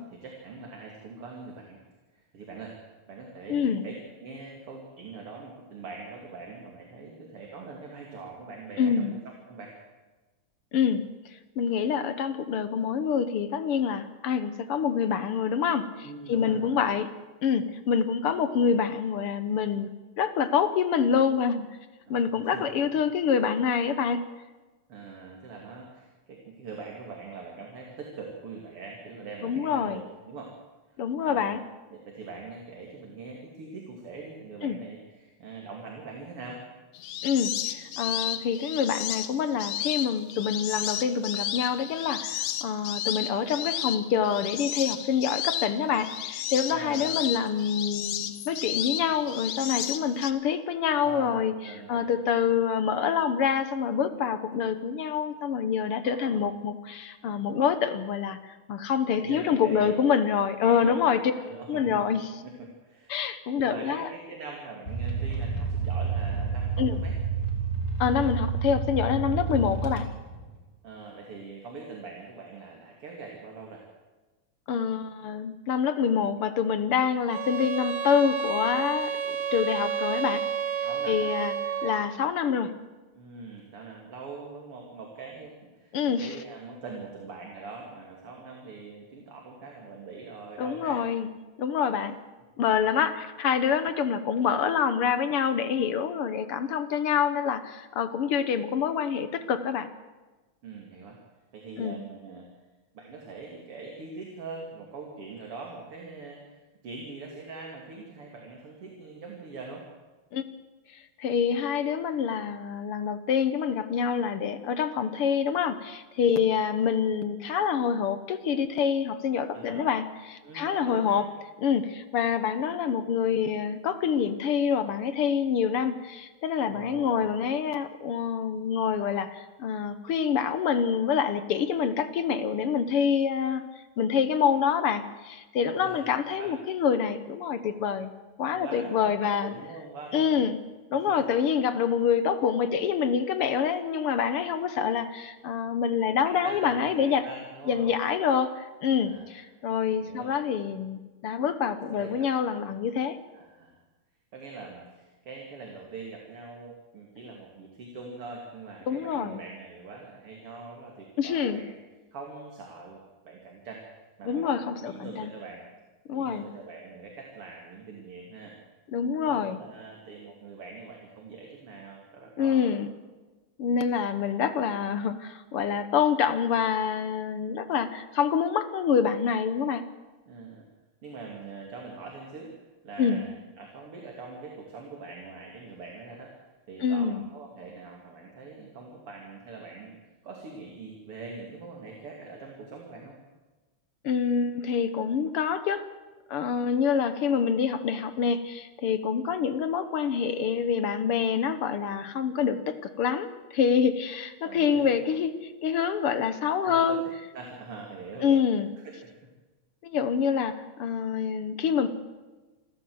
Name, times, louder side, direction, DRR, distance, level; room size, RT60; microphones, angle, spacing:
voice 1, 0.0-1.8 2.1-2.7 3.1-9.7 16.0-16.8 22.1-22.6 24.9-30.5 31.3-31.6 31.9-36.6 46.6-47.3 51.0-52.1 56.0-56.4 59.0-60.1 60.6-60.8 61.3-62.0 62.8-63.2 63.6-67.2 70.8-73.8 80.8-81.2 83.1-91.0 100.6-101.2 101.5-102.4 102.9-109.8 119.5-119.9 120.4-121.3 126.7-127.3 135.8-136.0 136.3-136.5 138.5-140.4 146.2-148.0 149.1-149.3 149.9-150.3 151.9-152.3 153.3-153.8 154.3-161.8 162.1-163.8 164.2-165.6 166.1-168.5 169.2-172.8 180.3-180.6 181.0-182.5 182.8-186.3 186.7-190.0 190.2-193.1 204.4-204.9 206.6-207.0 207.3-208.3 208.8-209.1, right 4 dB, 50° right, 0 dB, 3.4 m, -43 dB
voice 2, 3.5-3.9 8.8-9.1 10.7-11.0 11.6-17.1 17.4-19.9 20.2-21.7 22.1-24.3 29.4-30.0 31.0-31.6 34.6-34.8 37.2-61.3 61.7-62.4 63.1-64.1 66.8-67.0 68.0-70.1 74.7-80.4 81.1-81.5 81.8-82.7 85.9-86.3 90.6-91.3 91.6-92.2 92.6-99.9 101.8-102.0 110.3-110.4 110.9-121.3 121.6-133.7 134.0-138.1 138.4-139.5 140.1-140.6 140.9-147.3 147.7-153.2 158.9-159.4 161.2-161.6 164.3-165.3 166.1-166.5 168.9-169.6 172.4-172.9 173.6-179.8 183.0-183.2 186.8-187.2 194.0-195.8 196.3-207.0 208.2-208.7 209.8-211.9, left 7 dB, 60° left, 12 dB, 1.7 m, -26 dB
sound 1, 36.9-50.3, left 12 dB, 80° left, 2.2 m, -33 dB
sound 2, 64.9-70.4, right 4 dB, 25° left, 3.2 m, -29 dB
sound 3, 77.3-82.1, right 7 dB, 75° right, 2.5 m, -30 dB
27.5 x 13.0 x 7.9 m, 1.2 s
omnidirectional pair, 3.3 m